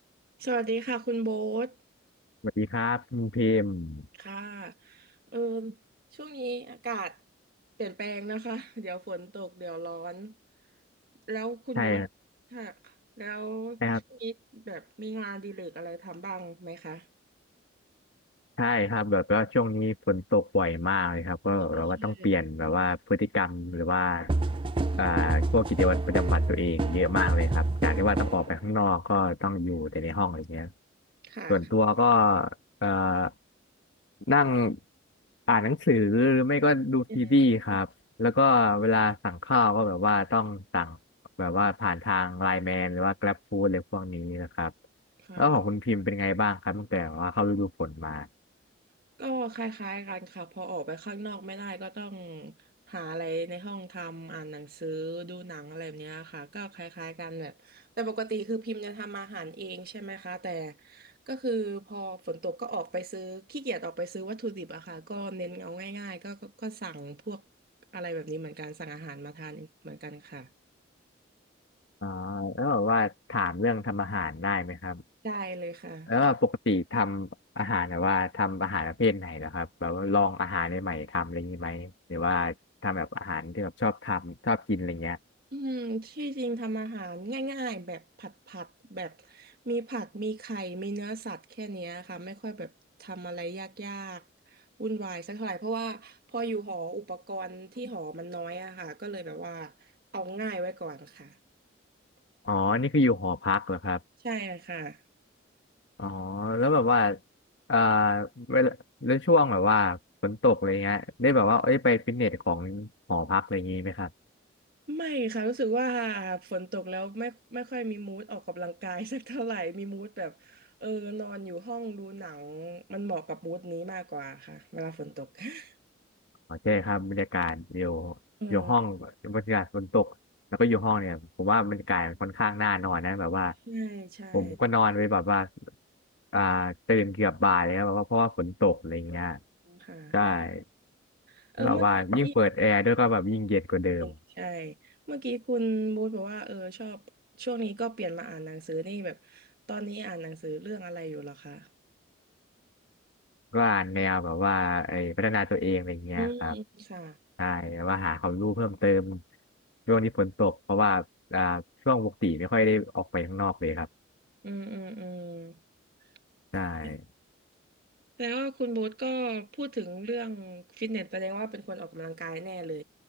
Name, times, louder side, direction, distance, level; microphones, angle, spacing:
voice 1, 0.4-1.8 4.2-5.8 6.1-7.2 7.8-10.3 11.3-12.0 12.5-13.8 14.1-17.1 21.8-22.2 31.2-31.5 37.1-37.4 45.3-45.5 49.2-52.6 52.9-67.4 67.9-70.5 75.2-76.1 85.5-92.7 93.0-94.2 94.8-99.7 100.1-101.4 104.2-105.0 114.9-125.7 128.4-128.7 133.7-134.6 139.7-140.1 141.3-141.9 142.2-142.3 144.0-147.0 147.4-151.7 156.2-157.2 164.4-165.6 166.8-167.0 168.2-172.8, right 2 dB, 50° right, 1.9 m, -35 dB
voice 2, 2.6-4.1 11.8-12.1 13.8-14.0 18.6-24.3 25.0-30.7 31.5-32.5 32.8-33.3 34.3-34.8 35.5-37.9 38.2-41.0 41.4-44.7 45.4-48.3 72.0-75.0 76.1-77.3 77.5-82.5 82.8-85.2 102.4-104.0 106.0-107.2 107.7-114.1 126.5-128.1 128.5-130.1 130.5-133.5 134.3-135.5 136.3-139.4 140.1-140.6 141.6-144.1 153.5-156.5 157.4-159.2 159.9-161.0 161.3-163.9 166.5-167.0, left 3 dB, 70° left, 1.4 m, -26 dB
sound 1, 24.3-28.5, right 2 dB, 25° right, 0.5 m, -27 dB
head